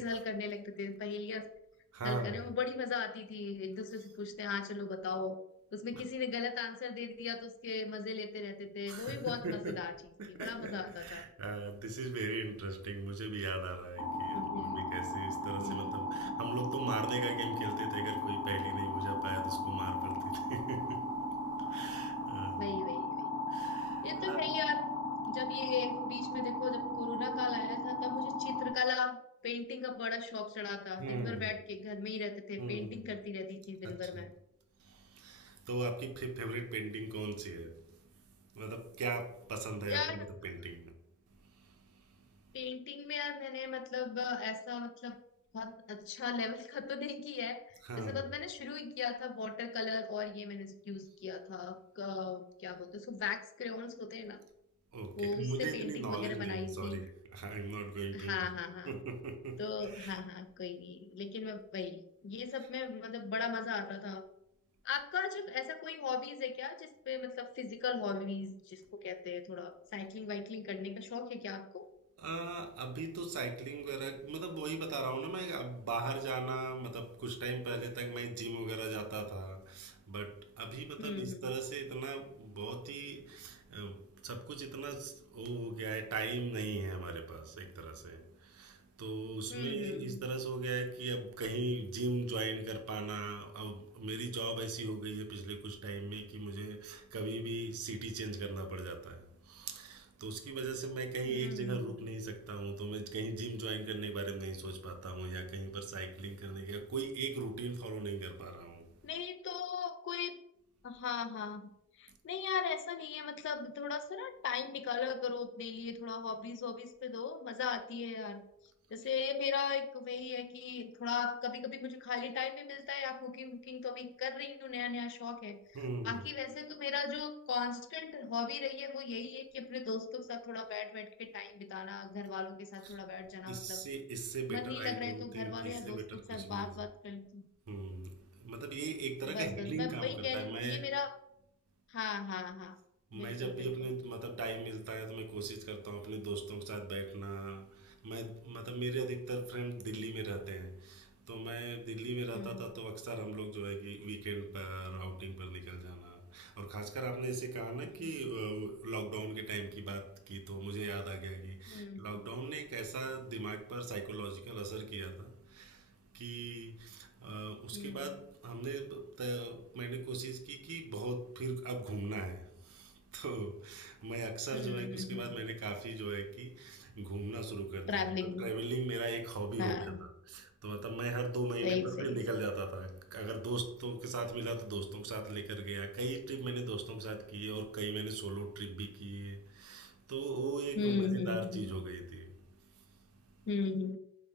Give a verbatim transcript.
हल करने लगते थे, पहेलियाँ हल करने हाँ। में बड़ी मज़ा आती थी। एक-दूसरे से पूछते हैं, "हाँ, चलो बताओ।" उसमें किसी ने गलत आंसर दे दिया तो उसके मज़े लेते रहते थे। वो भी बहुत मज़ेदार चीज़ थी, बड़ा मज़ा आता था। This is very interesting. मुझे भी याद आ रहा है कि हम लोग भी कैसे इस तरह से जी। मतलब हम लोग तो मारने का गेम खेलते थे, अगर कोई पहेली नहीं बुझा पाया तो उसको मार पड़ती थी। वही, वही, वही। ये तो है यार, जब ये बीच में देखो जब कोरोना काल आया था तब मुझे चित्रकला, पेंटिंग का बड़ा शौक चढ़ा था। दिन भर बैठ हम्म। के घर में ही रहते थे, पेंटिंग हम्म। करती रहती थी दिन भर अच्छा, मैं। तो आपकी फे, फेवरेट पेंटिंग कौन सी है? मतलब क्या पसंद है आपको यार मतलब पेंटिंग में? पेंटिंग में यार मैंने मतलब अ, ऐसा मतलब बहुत अच्छा लेवल का तो नहीं किया है। जैसे बस हाँ। मैंने शुरू ही किया था वाटर कलर, और ये मैंने यूज किया था क- क्या बोलते हैं उसको, वैक्स क्रेयॉन्स होते हैं ना, ओके, वो उससे मुझे इतनी पेंटिंग वगैरह नॉलेज नहीं है, बनाई थी। Sorry. I am not going हाँ हाँ हाँ। तो टू। हाँ हाँ कोई नहीं, लेकिन मैं वही, ये सब में मतलब बड़ा मजा आता था। आपका जब ऐसा कोई हॉबीज है क्या जिसपे मतलब फिजिकल हॉबीज जिसको कहते हैं, थोड़ा साइकिलिंग वाइकलिंग करने का शौक है क्या आपको? आ, अभी तो साइकिलिंग वगैरह मतलब वही बता रहा हूँ ना मैं, अब बाहर जाना मतलब कुछ टाइम पहले तक मैं जिम वगैरह जाता था, बट अभी मतलब हम्म इस हम्म तरह से इतना बहुत ही अ, सब कुछ इतना वो हो गया है, टाइम नहीं है हमारे पास एक तरह से। तो उसमें हम्म हम्म इस हम्म तरह से हो गया है कि अब कहीं जिम ज्वाइन कर पाना, अब मेरी जॉब ऐसी हो गई है पिछले कुछ टाइम में कि मुझे कभी भी सिटी चेंज करना पड़ जाता है, तो उसकी वजह से मैं कहीं एक जगह रुक हम्म नहीं सकता हूँ, तो मैं कहीं जिम ज्वाइन करने के बारे में नहीं सोच पाता हूँ या कहीं पर साइकिलिंग करने का कोई एक रूटीन फॉलो नहीं कर पा रहा हूँ। नहीं तो कोई, हाँ हाँ, नहीं यार ऐसा नहीं है, मतलब थोड़ा सा ना टाइम निकाला करो अपने लिए, थोड़ा हॉबीज हॉबीज पे दो, मजा आती है यार। जैसे मेरा एक वही है कि थोड़ा कभी कभी मुझे खाली टाइम में मिलता है, या कुकिंग वुकिंग तो अभी कर रही हूँ, नया नया शौक है। हम्म। बाकी वैसे तो मेरा जो कांस्टेंट हॉबी रही है वो यही है कि अपने दोस्तों के साथ थोड़ा बैठ बैठ के टाइम बिताना, घर वालों के साथ थोड़ा बैठ जाना, मतलब इससे इससे मन बेटर नहीं आई लग रहा है तो डोंट घर थिंक कि वालों या इससे दोस्तों बेटर के साथ कुछ भी हो बात बात सकता। कर लेती हूँ। हम्म। मतलब ये एक तरह का बस बस मैं हीलिंग काम वही कह करता रही है। हूँ कि मैं ये मेरा, हाँ हाँ हाँ, मैं बिल्कुल जब भी अपने बिल्कुल। मतलब टाइम मिलता है तो मैं कोशिश करता हूँ अपने दोस्तों के साथ बैठना। मैं मतलब मेरे अधिकतर फ्रेंड दिल्ली में रहते हैं, तो मैं दिल्ली में रहता था हम्म तो अक्सर हम लोग जो है कि वीकेंड पर आउटिंग पर निकल जाना। और खासकर आपने ऐसे कहा ना कि लॉकडाउन के टाइम की बात की, तो मुझे याद आ गया कि हम्म लॉकडाउन ने एक ऐसा दिमाग पर साइकोलॉजिकल असर किया था कि अ, उसके हम्म बाद हमने त- मैंने कोशिश की कि बहुत फिर अब घूमना है। तो मैं अक्सर जो है कि उसके बाद हम्म मैंने काफ़ी जो है कि घूमना शुरू कर दिया, मतलब ट्रैवलिंग, ट्रैवलिंग मेरा एक हॉबी हो गया हाँ, था। तो मतलब मैं हर दो महीने सही पर फिर सही निकल सही। जाता था, अगर दोस्तों के साथ मिला तो दोस्तों के साथ लेकर गया, कई ट्रिप मैंने दोस्तों के साथ किए और कई मैंने सोलो ट्रिप भी किए। तो वो एक हम्म हम्म मज़ेदार हम्म चीज़ हो गई थी। हम्म हम्म।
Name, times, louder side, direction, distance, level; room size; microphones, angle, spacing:
voice 1, 0.0-1.5 2.0-5.4 5.7-9.9 10.3-11.3 14.3-15.0 15.5-16.3 22.6-23.3 24.0-24.9 25.3-29.2 29.4-34.3 39.9-40.2 42.5-45.2 45.5-54.4 55.2-57.0 58.1-59.0 59.6-64.2 64.8-71.9 81.0-81.5 89.5-90.2 101.2-102.0 109.0-110.4 110.8-111.7 112.0-118.4 118.9-125.6 126.0-133.8 134.5-137.4 139.3-141.1 141.9-142.7 143.1-143.7 152.3-152.7 158.0-158.1 161.7-162.2 167.7-168.3 174.5-175.4 177.9-178.5 179.6-180.0 181.6-182.2 190.8-191.7 193.5-194.0, left 5 dB, 55° left, 0.3 m, -38 dB
voice 2, 1.9-2.4 5.9-6.0 8.9-9.8 10.2-22.6 23.5-24.4 31.0-31.5 32.6-33.0 33.8-34.3 34.8-40.9 41.4-42.5 47.8-48.3 54.9-58.4 58.9-60.2 72.2-109.0 125.7-126.2 132.8-133.0 133.5-136.7 137.7-140.8 143.1-178.0 178.4-193.5, right 3 dB, 90° right, 0.5 m, -39 dB
sound 1, 14.0-28.7, left 1 dB, 90° left, 0.9 m, -37 dB
3.5 x 2.1 x 3.9 m
head